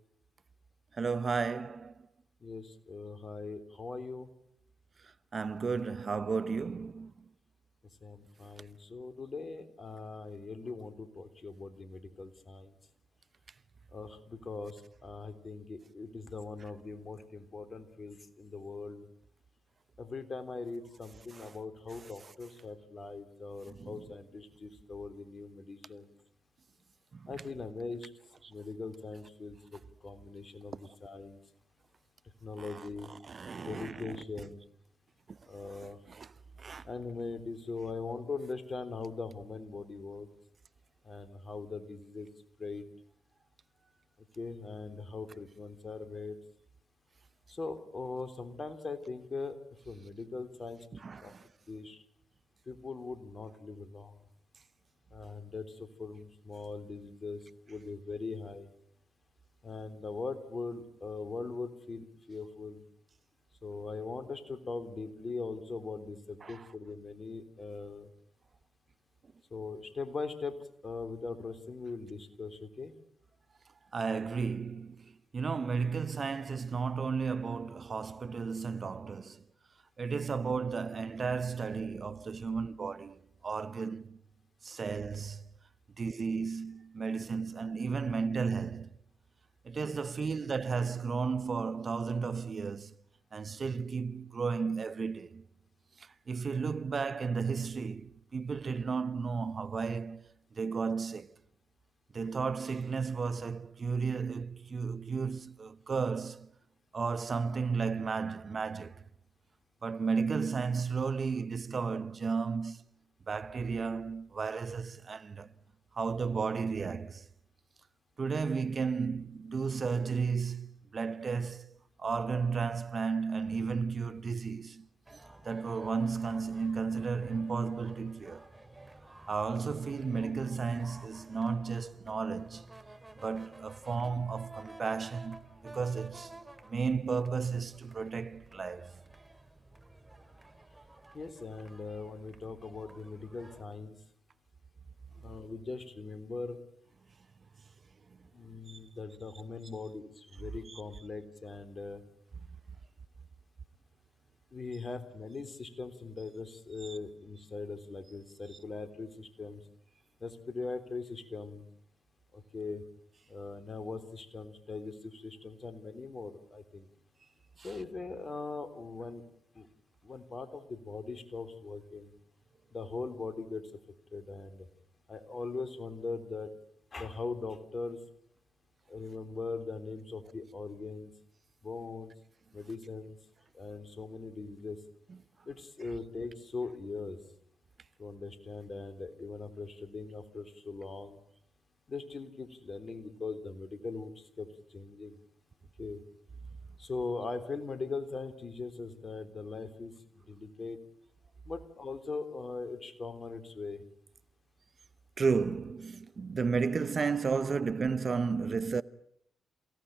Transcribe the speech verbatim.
Hello, hi. Yes, uh, hi. How are you? I'm good. How about you? Yes, I'm fine. So today uh, I really want to talk to you about the medical science uh, because uh, I think it it is the one of the most important fields in the world. Every time I read something about how doctors save lives or how scientists discover the new medicines, I feel amazed. Medical science feels like a combination of the science, technology, dedication, uh, and humanity. So I want to understand how the human body works and how the diseases spread, okay, and how treatments are made. So uh, sometimes I think uh, if a medical science did not exist, people would not live long, and deaths from small diseases would be very high, and the world would uh, world would feel fearful. So I want us to talk deeply also about this subject for the many. Uh, so step by steps, uh, without rushing, we will discuss. Okay. I agree. You know, medical science is not only about hospitals and doctors, it is about the entire study of the human body, organ, cells, disease, medicines, and even mental health. It is the field that has grown for thousands of years and still keep growing every day. If you look back in the history, people did not know how, why they got sick. They thought sickness was a, curious, a cu- curious, uh, curse or something like mag- magic. But medical science slowly discovered germs, bacteria, viruses, and how the body reacts. Today we can do surgeries, blood tests, organ transplant, and even cure disease that were once cons- considered impossible to cure. I also feel medical science is not just knowledge, but a form of compassion because its main purpose is to protect life. Yes, and uh, when we talk about the medical science, uh, we just remember mm, that the human body is very complex and uh, we have many systems inside us, uh, inside us like the circulatory systems, respiratory system, okay, uh, nervous systems, digestive systems, and many more. I think so. If a, uh, one one part of the body stops working, the whole body gets affected, and I always wonder that the how doctors remember the names of the organs, bones, medicines, and so many diseases. It uh, takes so years to understand, and even after studying after so long, they still keeps learning because the medical books keeps changing. Okay, so I feel medical science teaches us that the life is delicate, but also uh, it's strong on its way. True. The medical science also depends on research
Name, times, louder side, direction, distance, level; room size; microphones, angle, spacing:
voice 1, 0.9-1.9 5.0-7.1 21.3-21.5 23.7-24.0 27.1-27.3 32.6-32.9 33.2-34.2 35.3-35.4 36.1-36.3 36.6-36.8 51.0-51.4 66.4-66.7 73.9-79.4 80.0-84.2 84.6-85.4 86.0-88.9 89.6-92.9 93.3-95.4 96.0-101.3 102.1-106.5 106.9-109.0 109.8-112.8 113.3-115.5 115.9-117.3 118.2-121.7 122.0-124.9 125.4-128.5 129.3-132.6 133.2-136.3 136.7-138.9 148.7-148.8 150.7-150.8 156.8-157.0 167.6-167.7 205.2-208.8, right 5 dB, 50° right, 0.9 m, -33 dB
voice 2, 2.4-4.3 8.0-12.7 13.9-19.1 20.0-26.1 27.3-28.1 28.5-31.4 32.4-33.1 33.6-34.6 35.5-36.0 36.8-40.3 41.0-42.3 42.6-42.9 44.4-46.4 47.5-49.6 49.9-50.8 51.2-51.3 51.7-52.0 52.7-54.1 55.1-58.7 59.6-62.8 63.6-68.1 69.5-70.6 70.8-73.0 141.1-143.9 145.2-146.6 148.3-152.0 154.5-159.6 160.2-161.6 162.3-162.8 163.3-166.9 167.6-169.2 169.6-169.7 170.0-172.1 172.7-173.6 174.1-174.7 175.1-176.5 176.9-178.0 178.9-181.1 181.6-182.1 182.5-183.2 183.5-184.8 185.5-187.2 188.0-191.2 191.9-194.5 194.7-195.2 195.8-196.0 196.8-199.9 200.3-200.8 201.5-203.8, left 4 dB, 45° left, 3.5 m, -41 dB
sound 1, 125.1-143.6, right 2 dB, 20° right, 3.5 m, -54 dB
28.5 x 17.5 x 9.1 m
hypercardioid pair, 40°, 0 cm